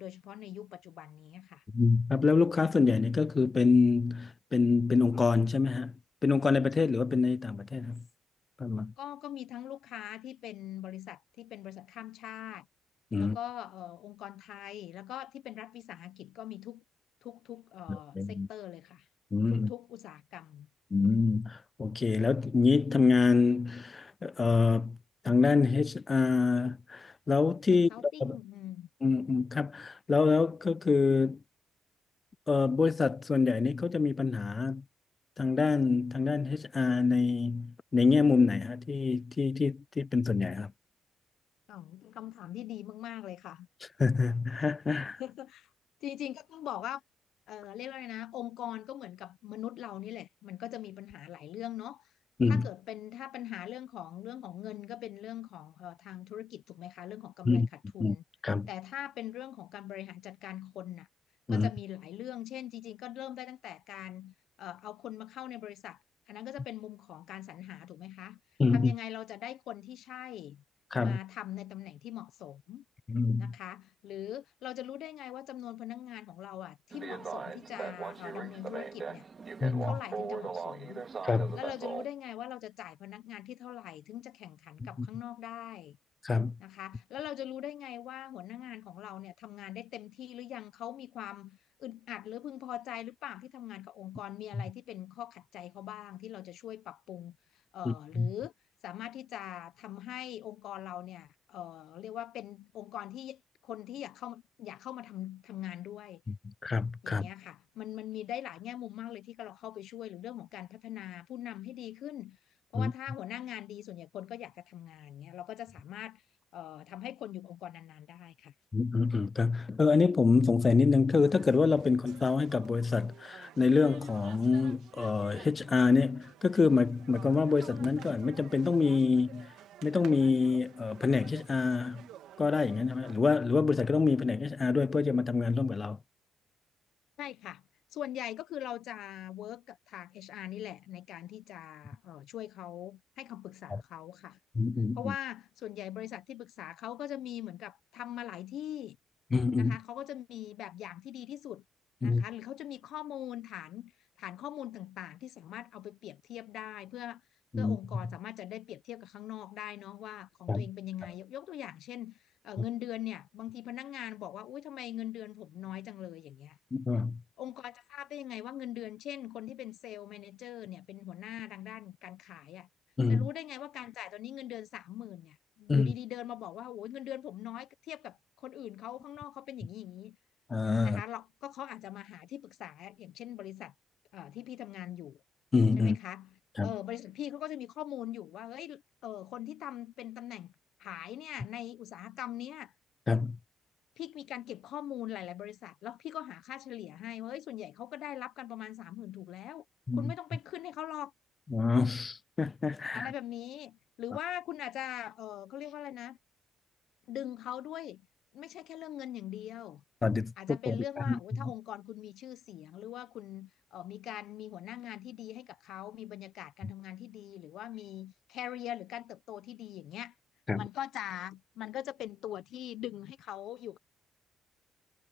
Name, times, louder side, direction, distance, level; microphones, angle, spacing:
voice 1, 0.0-1.6 9.0-12.7 13.1-16.8 17.2-19.0 19.5-20.7 27.7-28.9 41.7-43.7 45.2-45.7 46.0-47.0 47.5-52.1 52.5-57.6 57.9-58.2 58.7-61.1 61.5-66.0 66.3-68.4 68.7-70.6 71.0-72.8 73.4-79.2 79.8-81.1 81.5-86.0 86.6-97.4 97.7-98.5 98.8-106.2 107.0-112.4 112.7-116.2 116.5-118.5 137.2-137.6 137.9-144.4 145.0-149.0 149.6-151.6 152.0-153.9 154.2-157.2 157.6-162.2 162.4-166.6 167.4-172.7 173.1-180.2 180.8-183.7 184.1-185.2 185.8-186.3 186.6-190.5 190.8-192.7 194.0-199.6 199.9-201.1 202.9-206.2 207.1-208.0 208.3-209.8 210.4-220.1 220.5-223.8, left 12 dB, 80° left, 1.1 m, -42 dB
voice 2, 1.7-5.9 6.2-8.0 8.6-8.9 13.1-13.4 17.9-18.5 19.3-19.7 20.9-25.0 25.2-28.4 29.0-31.4 32.5-34.8 35.4-40.7 44.0-45.2 52.4-52.7 57.5-57.7 58.0-58.2 58.4-58.7 61.5-61.7 68.6-68.9 70.9-71.2 73.1-73.5 79.6-80.0 81.2-81.6 84.8-85.1 86.2-86.6 94.5-94.6 97.9-98.3 106.3-107.3 112.7-112.9 118.7-129.5 129.8-132.1 132.4-136.0 143.7-143.8 144.6-145.1 149.3-149.8 152.0-152.2 157.5-157.8 160.5-160.7 166.7-167.2 173.0-173.3 175.7-175.9 180.5-181.0 185.5-186.0 186.6-186.7 193.1-193.4 199.9-200.1 201.5-203.1 210.0-211.5 220.5-220.6, left 4 dB, 35° left, 0.3 m, -27 dB
sound 1, 76.9-82.1, right 5 dB, 40° right, 2.3 m, -39 dB
sound 2, 121.1-133.2, right 12 dB, 85° right, 2.3 m, -52 dB
cardioid pair, 90°, 0 cm